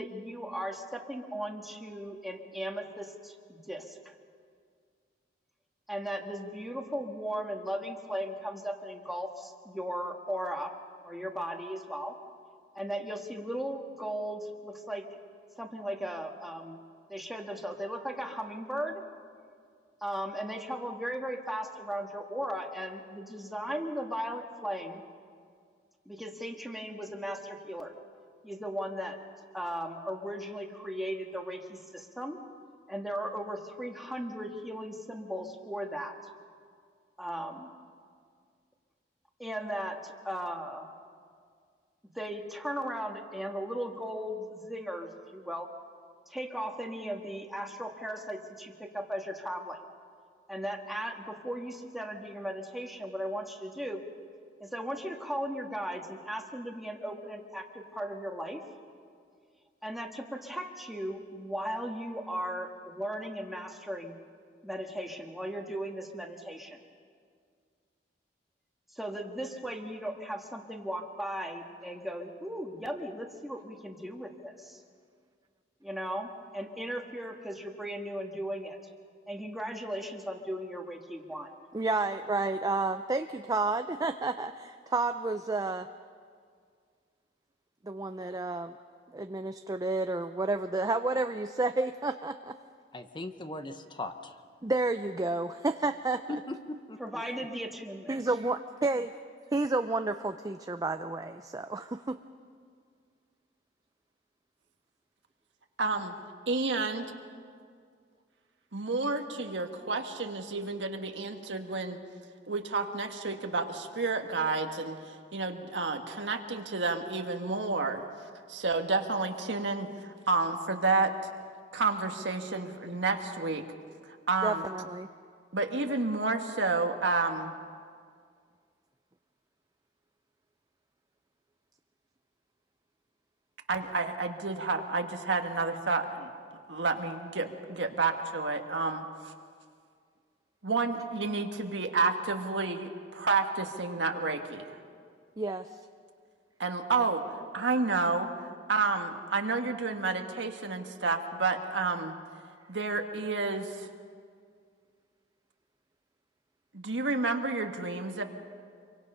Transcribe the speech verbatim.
You are stepping onto an amethyst disc. And that this beautiful, warm, and loving flame comes up and engulfs your aura, or your body as well. And that you'll see little gold, looks like something like a, um, they showed themselves, they look like a hummingbird. Um, and they travel very, very fast around your aura. And the design of the violet flame, because Saint Germain was a master healer. He's the one that um, originally created the Reiki system. And there are over three hundred healing symbols for that. Um, and that uh, they turn around and the little gold zingers, if you will, take off any of the astral parasites that you pick up as you're traveling. And that at, before you sit down and do your meditation, what I want you to do is I want you to call in your guides and ask them to be an open and active part of your life. And that to protect you while you are learning and mastering meditation, while you're doing this meditation. So that this way you don't have something walk by and go, ooh, yummy, let's see what we can do with this. You know, and interfere because you're brand new and doing it. And congratulations on doing your Reiki one. Yeah, right. Uh, thank you, Todd. Todd was uh, the one that uh, administered it, or whatever the whatever you say. I think the word is taught. There you go. Provided the attunement. He's a hey, he's a wonderful teacher, by the way. So. um, and more to your question is even going to be answered when we talk next week about the spirit guides and, you know, uh, connecting to them even more. So definitely tune in um, for that conversation for next week. Um, definitely. But even more so, um, I, I, I did have, I just had another thought. Let me get get back to it. Um, one, you need to be actively practicing that Reiki. Yes. And oh, I know. Um, I know you're doing meditation and stuff, but um, there is. Do you remember your dreams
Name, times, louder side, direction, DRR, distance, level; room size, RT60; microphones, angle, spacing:
voice 1, 0.0-4.1 5.9-10.7 11.0-12.1 12.7-15.1 15.6-16.8 17.1-19.0 20.0-25.0 26.0-27.9 28.4-29.2 29.5-32.4 32.9-36.1 37.2-37.7 39.4-40.9 42.1-45.7 46.3-49.8 50.5-54.0 54.6-58.7 59.8-64.2 64.6-66.8 68.9-74.8 75.8-78.8 79.3-81.5 97.0-98.2, equal, ahead, 2 dB, 1.8 m, -37 dB
voice 2, 81.7-85.9 87.8-88.7 89.1-92.5 94.6-96.4 98.1-99.2 99.5-102.2 116.0-116.2 124.4-125.1 145.4-145.7, right 2 dB, 20° right, 8 dB, 0.5 m, -31 dB
voice 3, 92.9-94.3 96.3-97.0, left 2 dB, 25° left, 8 dB, 1.0 m, -38 dB
voice 4, 105.8-106.1 106.5-107.1 108.7-112.0 112.5-115.0 115.3-118.0 118.5-121.1 121.7-123.6 124.3-124.7 125.5-127.5 133.7-136.3 136.7-139.0 140.6-144.8 146.6-147.3 147.5-148.3 148.7-152.1 152.7-153.9 156.7-158.2, right 3 dB, 90° right, 5 dB, 1.6 m, -30 dB
26.5 x 24.0 x 5.6 m, 2.1 s
head